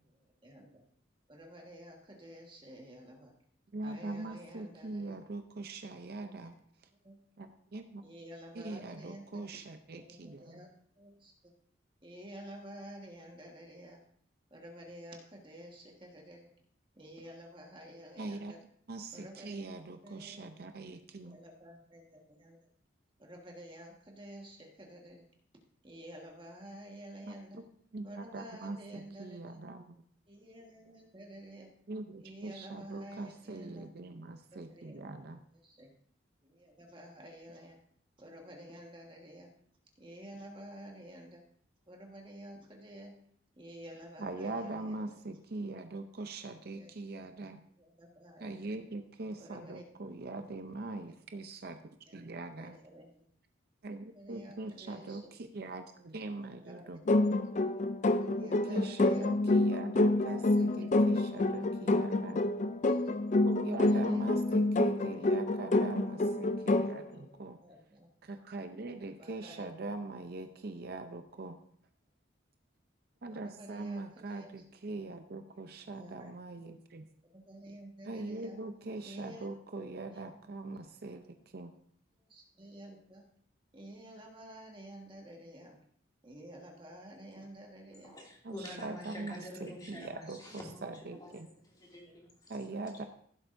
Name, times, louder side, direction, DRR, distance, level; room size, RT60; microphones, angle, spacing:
voice 1, 0.4-0.8 1.3-3.3 3.8-5.2 6.2-6.5 7.0-7.2 8.0-9.5 9.9-10.7 11.0-11.3 12.0-14.0 14.5-16.5 17.0-18.6 19.1-19.6 20.0-20.5 21.2-22.6 23.2-25.3 25.8-27.6 28.0-29.6 30.3-31.7 32.2-33.9 34.5-35.1 35.6-35.9 36.4-37.8 38.2-39.5 40.0-41.4 41.9-43.1 43.6-45.1 46.7-46.9 47.8-48.5 49.4-49.8 52.1-52.2 52.6-53.3 54.1-55.3 56.2-57.0 58.2-59.4 59.9-61.1 62.6-63.1 63.8-64.6 67.1-67.2 67.6-68.1 69.2-69.9 73.3-74.6 75.9-76.3 77.3-78.6 79.0-79.5 80.1-80.3 82.3-83.2 83.7-85.8 86.2-88.1 92.1-92.2 93.0-93.1, right 1 dB, 25° right, 1 dB, 1.5 m, -50 dB
voice 2, 3.7-6.5 7.4-8.0 8.5-10.7 18.2-18.5 18.9-21.4 27.2-27.3 27.9-30.0 31.9-35.4 44.2-47.6 48.4-52.8 53.8-57.0 58.2-62.4 63.4-67.6 68.2-71.6 73.2-77.1 78.0-81.3 81.5-81.7 88.4-89.3 89.6-91.5 92.5-93.0, right 2 dB, 50° right, 7 dB, 0.6 m, -42 dB
sound 1, 57.1-67.0, left 2 dB, 35° left, 0.4 m, -28 dB
voice 3, 87.9-90.9 91.1-92.6, left 1 dB, 20° left, -2 dB, 2.3 m, -47 dB
15.0 x 7.9 x 2.6 m, 0.63 s
head